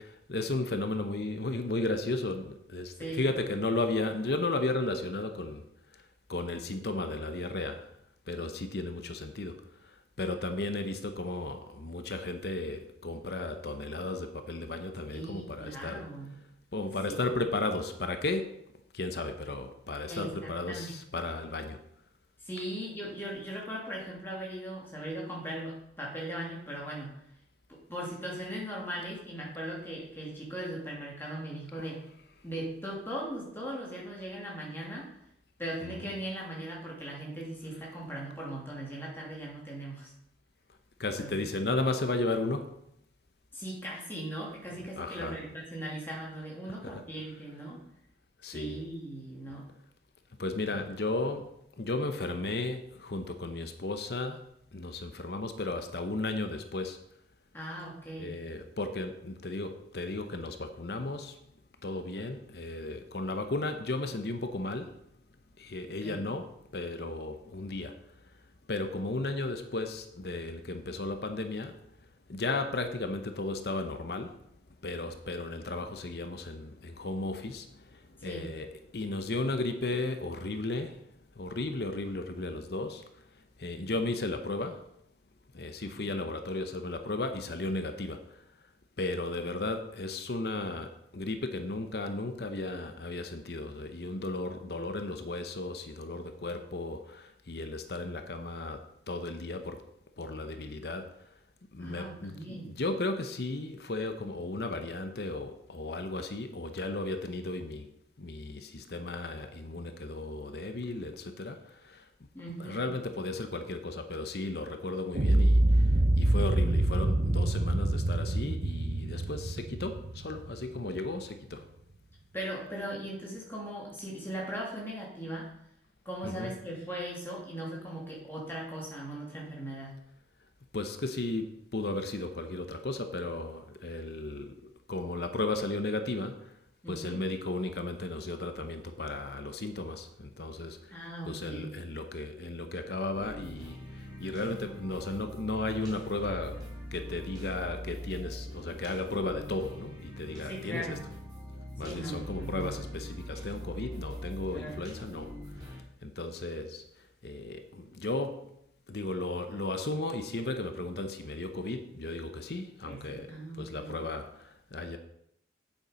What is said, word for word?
Es un fenómeno muy, muy, muy gracioso. Este, sí. Fíjate que no lo había, yo no lo había relacionado con, con el síntoma de la diarrea, pero sí tiene mucho sentido. Pero también he visto como mucha gente compra toneladas de papel de baño también sí, como para claro. estar, como para sí. estar preparados. ¿Para qué? Quién sabe, pero para estar preparados para el baño. Sí, yo, yo, yo recuerdo, por ejemplo, haber ido, o sea, haber ido a comprar papel de baño, pero bueno, por situaciones normales, y me acuerdo que, que el chico del supermercado me dijo de, de to, todos, todos los días nos llega en la mañana, pero tiene que venir en la mañana porque la gente sí, sí está comprando por montones, y en la tarde ya no tenemos. Casi te dicen, ¿nada más se va a llevar uno? Sí, casi, ¿no? Casi, casi Ajá. que lo racionalizaban, ¿no? De uno por cliente, ¿no? Sí. sí, ¿no? Pues mira, yo, yo me enfermé junto con mi esposa, nos enfermamos, pero hasta un año después. Ah, ok. Eh, porque te digo, te digo que nos vacunamos, todo bien. Eh, con la vacuna yo me sentí un poco mal, eh, ella no, pero un día. Pero como un año después de que empezó la pandemia, ya prácticamente todo estaba normal, pero, pero en el trabajo seguíamos en, en home office. Sí. Eh, y nos dio una gripe horrible, horrible, horrible, horrible a los dos. Eh, yo me hice la prueba. Eh, sí fui al laboratorio a hacerme la prueba y salió negativa, pero de verdad es una gripe que nunca, nunca había, había sentido, y un dolor, dolor en los huesos y dolor de cuerpo y el estar en la cama todo el día por, por la debilidad. Me, ah, okay. Yo creo que sí fue como o una variante o, o algo así, o ya lo había tenido y mi, mi sistema inmune quedó débil, etcétera. Realmente podía ser cualquier cosa, pero sí, lo recuerdo muy bien y, y fue horrible. Y fueron dos semanas de estar así y después se quitó solo, así como llegó, se quitó. Pero, pero y entonces, ¿cómo, si, si la prueba fue negativa, cómo uh-huh. sabes que fue eso y no fue como que otra cosa, no otra enfermedad? Pues que sí pudo haber sido cualquier otra cosa, pero el, como la prueba salió negativa, pues uh-huh. el médico únicamente nos dio tratamiento para los síntomas, entonces ah, pues okay. el, en, lo que, en lo que acababa y, y realmente no, o sea, no, no hay una prueba que te diga que tienes, o sea que haga prueba de todo, ¿no? Y te diga, sí, tienes claro. esto, más sí, bien no. son como pruebas específicas, tengo COVID, no, tengo claro. influenza, no, entonces eh, yo digo, lo, lo asumo y siempre que me preguntan si me dio COVID, yo digo que sí, aunque pues la prueba haya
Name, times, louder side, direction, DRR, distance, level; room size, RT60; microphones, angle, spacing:
voice 1, 0.0-5.6 5.9-7.9 8.3-16.1 16.7-18.6 18.9-21.8 31.8-31.9 35.8-36.1 41.0-42.8 45.0-45.4 46.8-47.0 48.4-48.8 50.4-57.0 58.2-61.4 61.8-65.0 65.6-68.0 68.7-71.8 72.3-74.4 74.8-83.1 83.3-84.9 85.5-88.4 89.0-99.8 100.2-101.2 101.7-107.9 108.2-112.1 112.6-121.7 126.2-126.5 130.7-134.5 134.9-136.6 136.9-151.0 151.8-158.6 158.9-165.0, left 2 dB, 65° left, 8 dB, 0.8 m, -35 dB
voice 2, 3.0-3.3 15.1-16.4 17.0-17.3 20.1-21.0 22.4-27.1 27.7-32.0 32.4-35.1 35.6-40.1 41.2-41.9 43.5-47.8 48.4-49.7 50.7-50.8 57.5-58.4 66.0-66.3 78.2-78.5 83.7-83.9 86.0-86.2 101.8-102.7 112.3-112.8 122.3-125.5 126.0-129.9 136.8-137.2 140.9-141.7 150.5-151.0 151.8-152.7 154.5-154.8 162.8-164.0, right 1 dB, 10° left, -4 dB, 2.7 m, -39 dB
sound 1, 115.1-121.2, right 1 dB, 45° right, 0.7 m, -26 dB
sound 2, 143.1-155.8, equal, 20° right, 2.8 m, -43 dB
8.2 x 7.3 x 5.2 m, 0.76 s
head